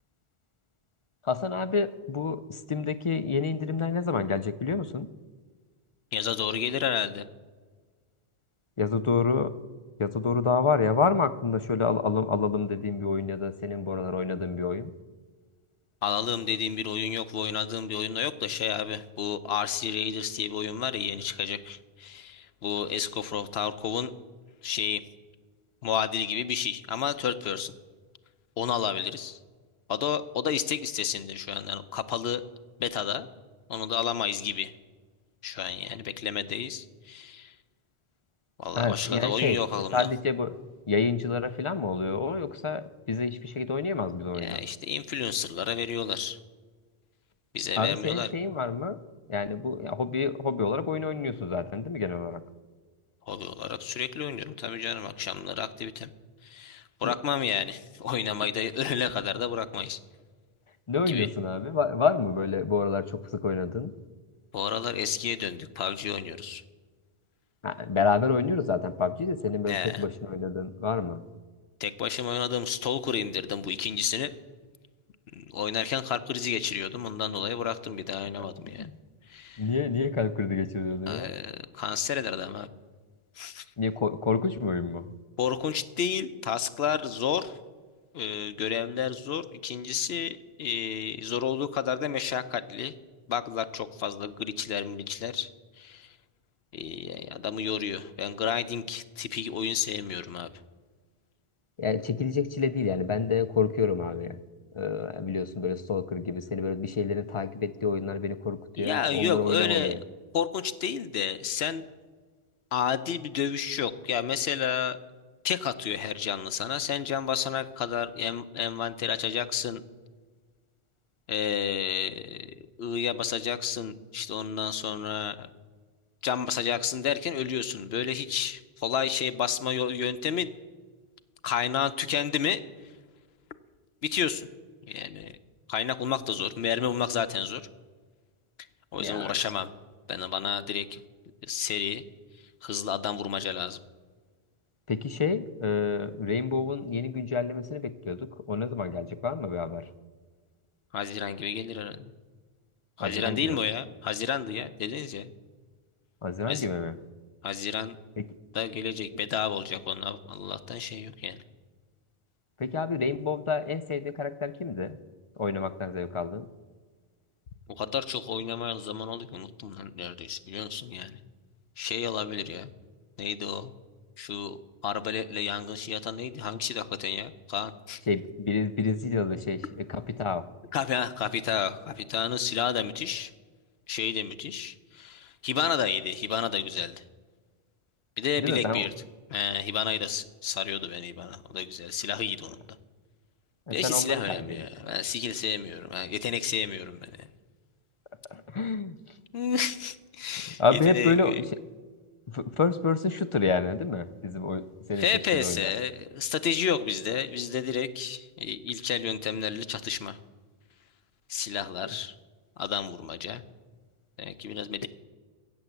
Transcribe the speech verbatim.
Hasan abi bu Steam'deki yeni indirimler ne zaman gelecek biliyor musun? Yaza doğru gelir herhalde. Yaza doğru yaza doğru daha var ya. Var mı aklında şöyle al, alalım, alalım dediğim bir oyun ya da senin bu aralar oynadığın bir oyun? Alalım dediğim bir oyun yok ve oynadığım bir oyun da yok da şey abi. Bu R C Raiders diye bir oyun var ya yeni çıkacak. Bu Escoff of Tarkov'un şeyi muadili gibi bir şey ama third person. Onu alabiliriz. O da, o da istek listesinde şu an. Yani kapalı betada. Onu da alamayız gibi. Şu an yani beklemedeyiz. Vallahi Ha, başka da yani oyun yok şey aklımda. sadece bu yayıncılara falan mı oluyor o yoksa bize hiçbir şekilde oynayamaz biz Ya oyunu? işte influencerlara veriyorlar. Bize Abi senin vermiyorlar. şeyin var mı? Yani bu ya hobi hobi olarak oyun oynuyorsun zaten değil mi genel olarak? Hobi olarak sürekli oynuyorum. Tabii canım akşamları aktivitem. Bırakmam yani. Oynamayı da ölene kadar da bırakmayız Ne oynuyorsun gibi. abi? Var, var mı böyle bu aralar çok sık oynadığın? Bu aralar eskiye döndük. P U B G oynuyoruz. Ha, beraber oynuyoruz zaten P U B G'yi de senin böyle tek He. başına oynadığın var mı? Tek başıma oynadığım Stalker'ı indirdim bu ikincisini. Oynarken kalp krizi geçiriyordum. Ondan dolayı bıraktım bir daha oynamadım yani. Niye niye kalp krizi geçiriyorsun ya? Ee, kanser eder adam abi. Niye ko- korkunç mu oyun bu? Korkunç değil. Tasklar zor. Ee, görevler zor. İkincisi e, zor olduğu kadar da meşakkatli. Bug'lar çok fazla. Glitch'ler, glitch'ler. Ee, adamı yoruyor. Ben grinding tipi oyun sevmiyorum abi. Yani çekilecek çile değil yani. Ben de korkuyorum abi. Ee, biliyorsun böyle Stalker gibi seni böyle bir şeylerin takip ettiği oyunlar beni korkutuyor. Ya Onları yok öyle oynamamaya. korkunç değil de sen adil bir dövüş yok. Ya mesela tek atıyor her canlı sana. Sen can basana kadar en, envanter açacaksın. Ee, I'ya basacaksın. İşte ondan sonra can basacaksın derken ölüyorsun. Böyle hiç kolay şey basma yol- yöntemi kaynağın tükendi mi bitiyorsun. Yani kaynak bulmak da zor. Mermi bulmak zaten zor. O yüzden Ya uğraşamam. Ben bana direkt seri, hızlı adam vurmaca lazım. peki şey e, Rainbow'un yeni güncellemesini bekliyorduk. O ne zaman gelecek var mı bir haber? Haziran gibi gelir herhalde. Haziran Haziran değil gibi mi o mi? ya? Hazirandı ya. Dediniz ya. Haziran Haz gibi mi? Peki, Haziran'da gelecek. Bedava olacak onlar. Allah'tan şey yok yani. peki abi Rainbow'da en sevdiğin karakter kimdi? Oynamaktan zevk aldın. O kadar çok oynamaya zaman oldu ki unuttum lan neredeyse biliyor musun yani. Şey olabilir ya. Neydi o? Şu arbaletle yangın şey atan neydi? Hangisi de hakikaten ya? Kaan. Şey Bre- Brezilyalı şey e, Capitao. Kapita, Kapita. Kapita'nın silahı da müthiş. Şey de müthiş. Hibana da iyiydi. Hibana da güzeldi. Bir de Değil mi? Ben Blackbeard. He, Hibana'yı da s- sarıyordu beni Hibana. O da güzel. Silahı iyiydi onun da. e, sen Belki silah onları önemli ya. tercih Ben skill sevmiyorum. Ha, yetenek sevmiyorum ben. Abi hep Yetenek. böyle şey, f- first person shooter yani değil mi? Bizim oy- senin seçtiğin F P S, oyunlar. strateji yok bizde. Bizde direkt e, ilkel yöntemlerle çatışma. Silahlar, adam vurmaca. Demek ki biraz medeni.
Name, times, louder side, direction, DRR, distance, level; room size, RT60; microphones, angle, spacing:
voice 1, 1.2-5.1 8.8-9.5 10.0-14.9 38.7-40.6 40.9-44.6 47.8-49.0 49.3-52.4 57.0-57.1 60.9-63.9 67.6-71.3 78.7-78.9 79.6-81.3 83.8-85.1 101.8-104.4 104.7-110.0 139.0-139.4 144.9-149.9 153.0-153.6 156.2-157.0 158.2-158.3 162.6-165.0 165.4-166.5 178.1-180.5 188.4-188.9 193.7-194.7 198.3-198.9 200.5-201.5 202.3-205.1 205.3-205.7, left 5 dB, 45° left, 14 dB, 0.4 m, -28 dB
voice 2, 6.1-7.3 16.0-24.1 24.6-25.0 25.8-27.7 28.6-29.4 29.9-32.4 32.8-33.3 33.7-34.7 35.4-37.5 38.6-40.1 44.4-46.4 47.5-48.3 53.3-56.1 56.4-60.0 61.1-61.3 64.5-66.6 69.7-70.0 71.8-74.3 75.3-78.9 79.3-79.7 81.1-82.7 83.4-83.6 85.4-87.6 88.1-92.9 93.3-95.5 95.8-96.1 96.7-100.5 108.8-110.0 110.3-111.8 112.7-115.0 115.4-119.8 121.3-125.5 126.2-130.5 131.4-132.6 134.0-134.5 134.9-135.4 135.7-137.6 138.9-139.7 140.1-141.0 141.4-142.0 142.6-143.8 150.9-152.0 153.0-155.3 156.4-156.7 157.4-158.0 158.5-161.4 167.8-171.2 171.8-172.7 173.2-173.7 174.2-178.0 180.7-183.3 183.9-187.0 188.2-188.9 189.3-192.6 193.7-197.3 199.3-201.1 205.0-210.2 211.3-212.1 212.6-213.4 214.2-214.9, left 8 dB, 80° left, 13 dB, 0.9 m, -31 dB
16.0 x 7.1 x 8.0 m, 1.4 s
omnidirectional pair, 1.1 m